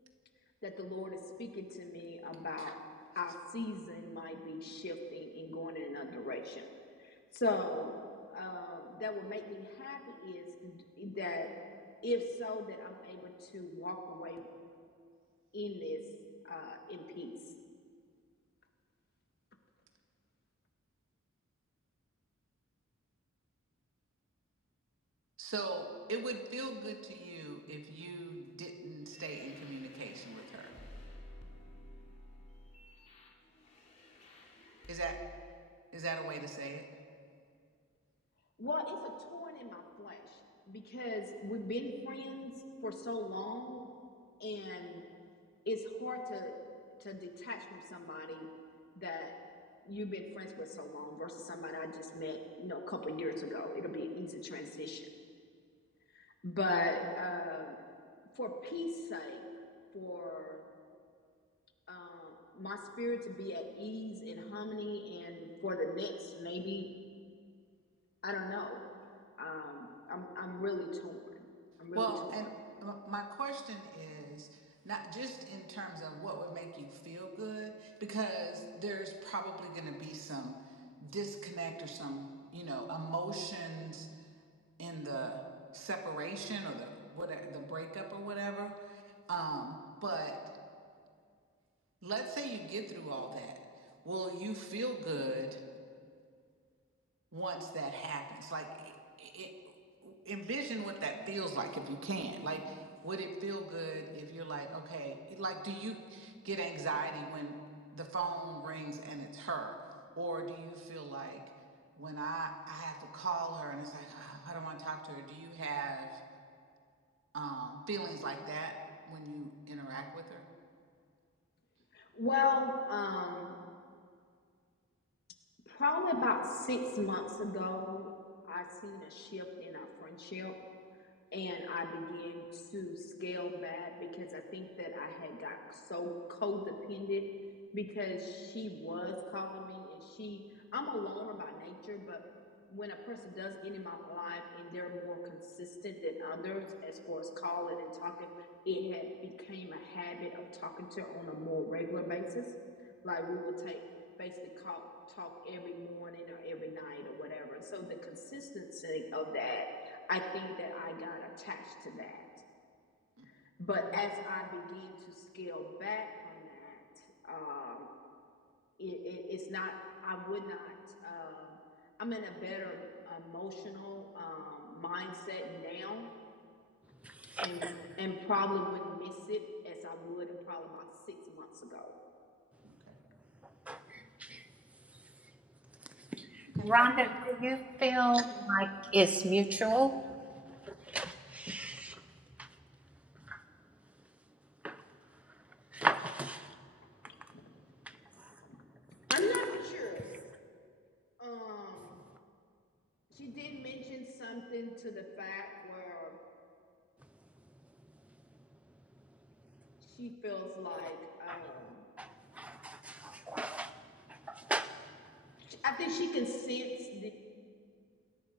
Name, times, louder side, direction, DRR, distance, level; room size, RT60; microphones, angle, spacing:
voice 1, 0.6-2.7 3.2-6.7 7.0-8.0 8.3-11.5 12.0-14.5 15.5-16.0 16.4-17.3 38.6-40.4 40.7-42.5 42.8-43.8 44.4-45.0 45.7-46.5 47.0-48.5 49.0-49.3 49.8-55.1 56.1-57.8 58.4-59.4 59.9-60.6 61.9-66.9 68.2-68.8 69.4-71.5 71.8-72.5 121.9-123.6 125.7-128.1 128.4-130.5 131.3-132.4 132.7-137.2 137.7-142.2 142.7-148.3 148.7-152.5 153.0-153.8 154.2-162.2 163.6-167.9 168.8-169.8 170.0-170.8 171.0-171.6 172.0-176.1 177.4-181.9 197.1-197.5 198.5-198.6 199.1-200.2 201.2-202.0 203.1-206.2 210.0-211.9 215.4-217.1, left 2 dB, 50° left, 4 dB, 2.0 m, -39 dB
voice 2, 25.4-30.7 34.9-35.2 35.9-36.9 71.9-72.5 72.8-74.6 74.8-80.7 81.0-84.1 84.8-85.4 85.7-89.0 89.3-90.4 92.0-95.6 97.3-98.9 99.2-99.5 100.0-107.6 107.9-109.8 110.2-111.4 112.0-116.2 117.3-118.7 119.1-120.4 163.2-163.3 182.6-183.0 186.6-187.1, right 3 dB, 70° right, 4 dB, 1.8 m, -40 dB
sound 1, 29.0-35.4, left 1 dB, 30° left, 3.1 m, -53 dB
voice 3, 177.0-177.8 183.4-184.5 184.9-185.0 185.8-189.9 190.4-192.0 192.4-192.5 193.2-193.4 194.6-194.8 195.7-196.5 197.0-197.1 197.9-198.4 211.3-211.4 212.0-213.8 214.1-214.7 215.2-215.3, right 1 dB, 5° right, 11 dB, 0.7 m, -33 dB
29.0 x 20.5 x 5.3 m, 2.2 s
head